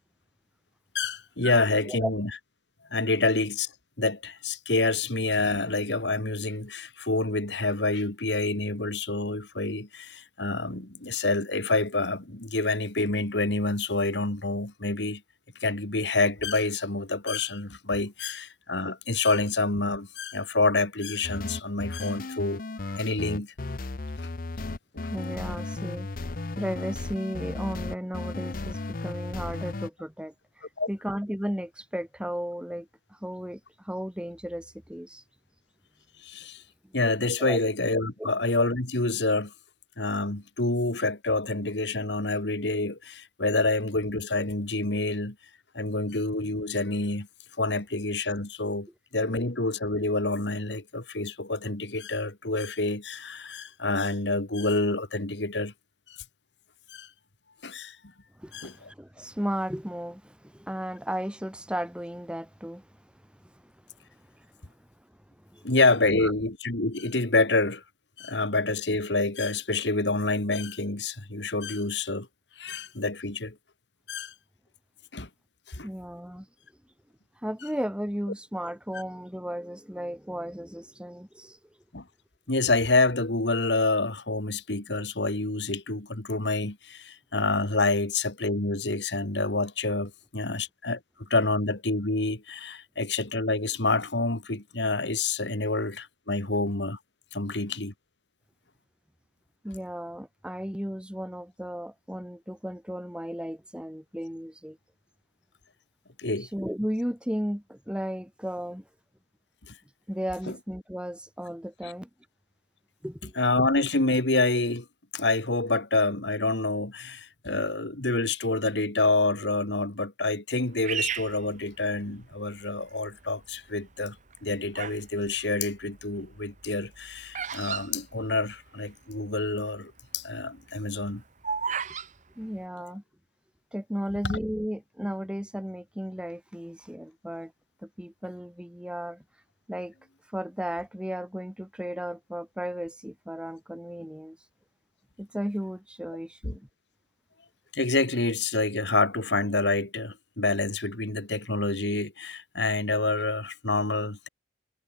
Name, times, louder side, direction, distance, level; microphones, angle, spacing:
voice 1, 0.9-2.3 2.9-3.7 4.0-15.2 15.6-23.5 24.2-24.3 24.9-25.1 30.8-30.9 36.2-36.6 36.9-39.5 40.0-45.3 45.7-47.3 47.6-48.9 49.1-55.7 56.9-57.1 57.6-58.0 58.5-58.9 65.6-67.8 68.2-72.3 72.6-73.5 74.1-74.3 75.1-75.3 75.7-75.9 81.9-82.0 82.5-97.0 97.3-97.9 106.2-106.5 109.7-109.8 110.5-110.6 111.8-111.9 113.4-114.8 115.1-124.2 124.4-131.2 134.2-134.4 146.4-146.6 147.7-154.3, left 2 dB, 85° left, 2.6 m, -27 dB
sound 1, 21.2-29.9, left 2 dB, 55° left, 0.8 m, -35 dB
voice 2, 25.1-26.3 26.6-30.3 30.9-35.2 36.8-36.9 37.4-37.6 58.4-62.9 63.4-63.7 64.4-64.5 65.5-65.6 66.2-66.3 75.8-76.5 77.4-81.6 99.6-104.8 106.5-108.8 110.1-112.1 113.0-113.3 132.4-133.0 133.7-137.5 137.8-139.2 139.7-139.9 140.3-144.4 145.2-146.7, equal, 5° right, 2.7 m, -35 dB
Bird vocalization bird call bird song, 120.8-122.3 123.0-123.4 124.2-125.1 125.4-128.9 129.1-129.2 129.4-129.8 130.2-132.1, right 7 dB, 45° right, 1.3 m, -34 dB
head